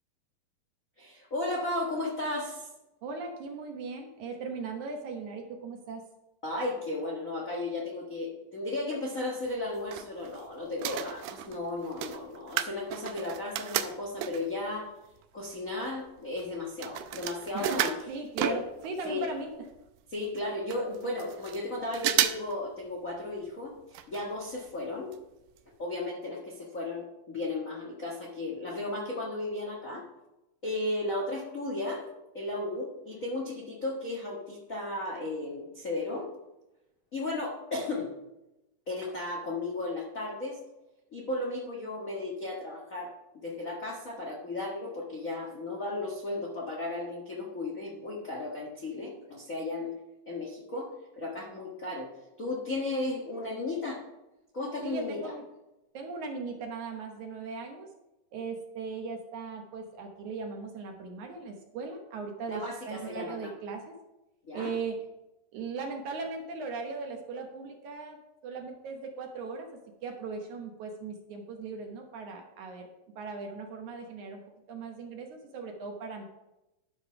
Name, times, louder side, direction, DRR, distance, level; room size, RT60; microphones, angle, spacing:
voice 1, 1.0-2.7 6.4-14.9 15.3-17.9 18.4-18.6 19.0-19.2 20.1-23.7 24.1-25.1 25.8-30.0 30.6-32.0 32.3-36.3 37.1-38.1 38.9-40.6 41.1-49.9 50.3-50.9 51.2-52.1 52.4-54.0 54.5-55.3 62.5-63.5 64.4-64.7, left 2 dB, 70° left, -2 dB, 0.7 m, -35 dB
voice 2, 3.0-6.0 17.5-19.7 54.8-55.4 55.9-57.9 58.3-63.9 64.5-65.0 65.5-68.2 68.4-69.7 70.0-72.9 73.2-74.4 74.7-76.2, right 4 dB, 65° right, 3 dB, 2.1 m, -38 dB
sound 1, 9.5-10.4 10.7-14.6 15.2-15.3 15.5-19.1 19.4-19.5 19.7-19.8 20.4-20.5 20.7-21.6 21.9-22.5 22.9-23.0 23.9-24.2 24.5-24.6 25.1-25.2 25.6-25.7, right 12 dB, 85° right, 1.9 m, -33 dB
12.0 x 5.2 x 5.8 m, 0.95 s
omnidirectional pair, 4.2 m